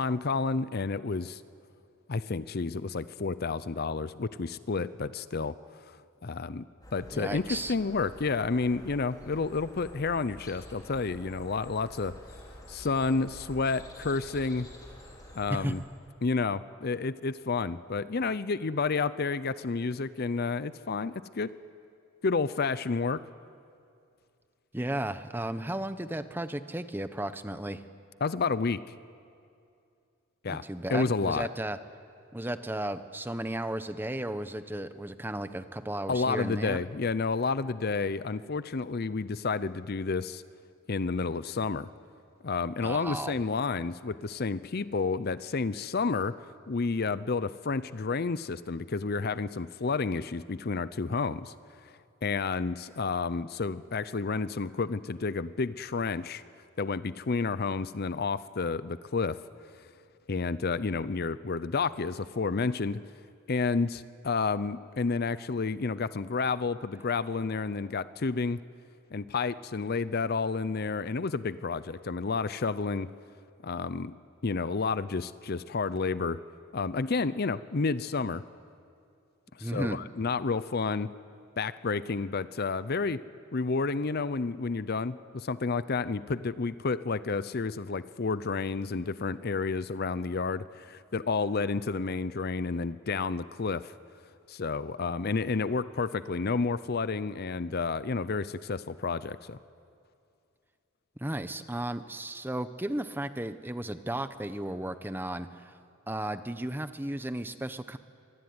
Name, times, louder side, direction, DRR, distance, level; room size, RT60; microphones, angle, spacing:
voice 1, 0.0-1.4 2.1-5.6 5.9-6.0 6.2-6.7 6.9-12.2 12.7-14.7 15.3-15.8 16.2-21.5 22.2-23.2 28.2-28.8 30.4-30.6 30.9-31.5 36.1-40.4 40.9-41.9 42.4-46.4 46.7-51.5 52.2-56.4 56.8-59.4 60.3-63.0 63.5-68.6 69.1-73.1 73.6-74.1 74.4-76.4 76.7-78.4 79.6-81.1 81.6-83.2 83.5-93.9 94.5-99.6, left 4 dB, 50° left, 15 dB, 0.6 m, -30 dB
sound 1, 6.8-15.8, equal, 20° left, 4.2 m, -49 dB
voice 2, 7.1-7.7 15.5-15.7 24.7-27.8 30.5-31.8 32.3-36.8 42.8-43.4 79.6-80.0 101.2-105.7 106.1-108.0, right 1 dB, 10° right, 11 dB, 0.9 m, -34 dB
24.0 x 23.5 x 9.6 m, 2.5 s
head